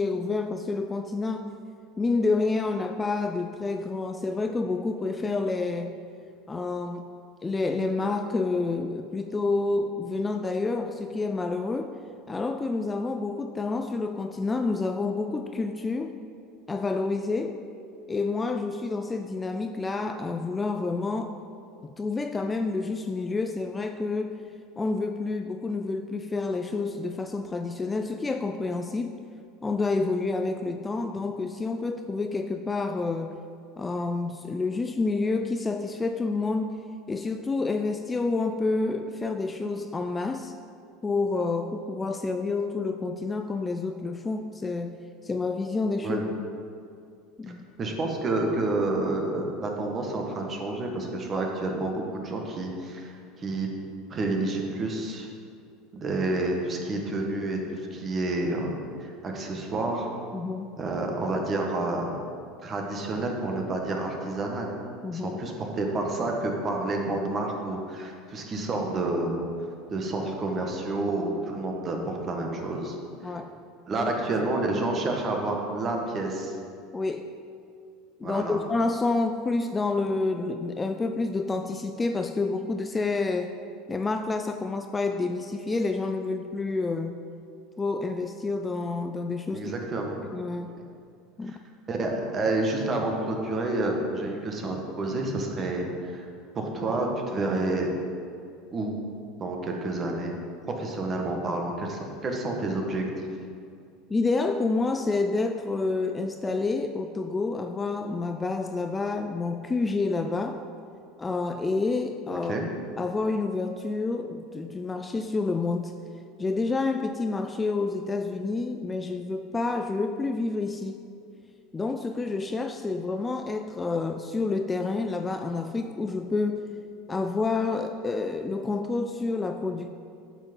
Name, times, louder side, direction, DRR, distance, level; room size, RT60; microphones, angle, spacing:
voice 1, 0.0-1.5 2.0-6.0 6.5-7.1 7.4-11.9 12.3-16.1 16.7-17.6 18.1-21.3 22.0-24.4 24.8-29.1 29.6-33.3 33.8-36.8 37.1-40.5 41.0-45.0 45.2-46.2 47.4-47.6 60.3-60.8 65.0-65.4 73.2-73.5 74.0-74.1 76.9-77.2 78.2-83.5 83.9-87.2 87.8-89.7 90.3-90.8 91.4-91.5 104.1-110.6 111.2-112.7 113.0-115.9 116.4-121.0 121.7-126.7 127.1-129.9, left 3 dB, 20° left, 7 dB, 0.4 m, -28 dB
voice 2, 47.8-53.7 54.1-55.3 55.9-58.7 59.0-60.1 60.8-62.0 62.6-64.7 65.1-69.3 69.9-73.0 73.2-73.3 73.9-76.5 78.2-78.6 89.5-90.2 90.8-90.9 91.5-91.6 91.9-96.3 96.5-97.9 98.7-98.9 99.4-100.3 100.8-103.3 112.5-112.6, right 2 dB, 35° right, 1 dB, 1.5 m, -29 dB
8.7 x 6.0 x 5.4 m, 2.4 s
supercardioid pair, 110°, 0 cm